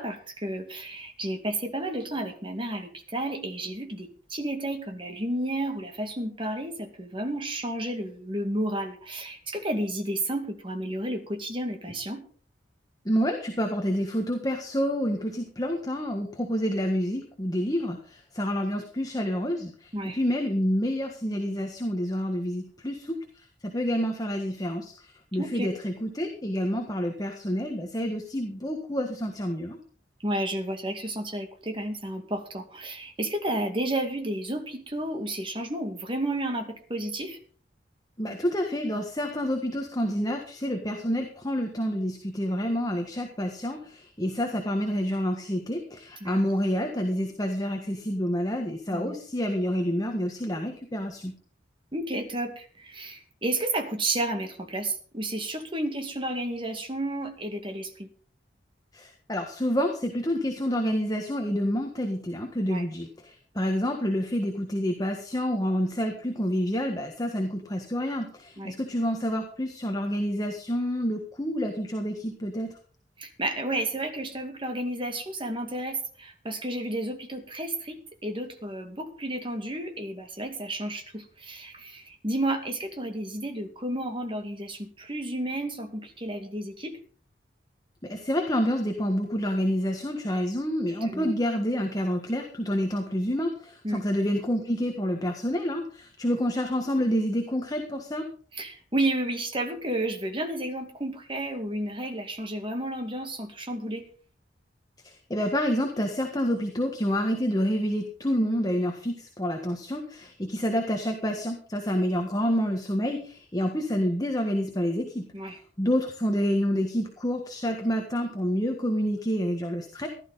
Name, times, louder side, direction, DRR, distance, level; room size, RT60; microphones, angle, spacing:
voice 1, 0.0-12.2 19.9-20.2 25.3-25.7 30.2-37.4 46.2-46.5 48.9-49.2 51.9-58.1 62.7-62.9 68.6-68.7 73.2-87.0 90.9-91.3 93.8-94.0 98.5-104.0 115.3-115.6, right 1 dB, 30° right, 5 dB, 2.3 m, -32 dB
voice 2, 13.0-29.8 38.2-51.3 58.9-72.7 88.0-98.3 105.0-115.2 115.8-120.1, equal, 20° left, 3 dB, 1.5 m, -28 dB
15.5 x 12.0 x 4.1 m, 0.43 s
head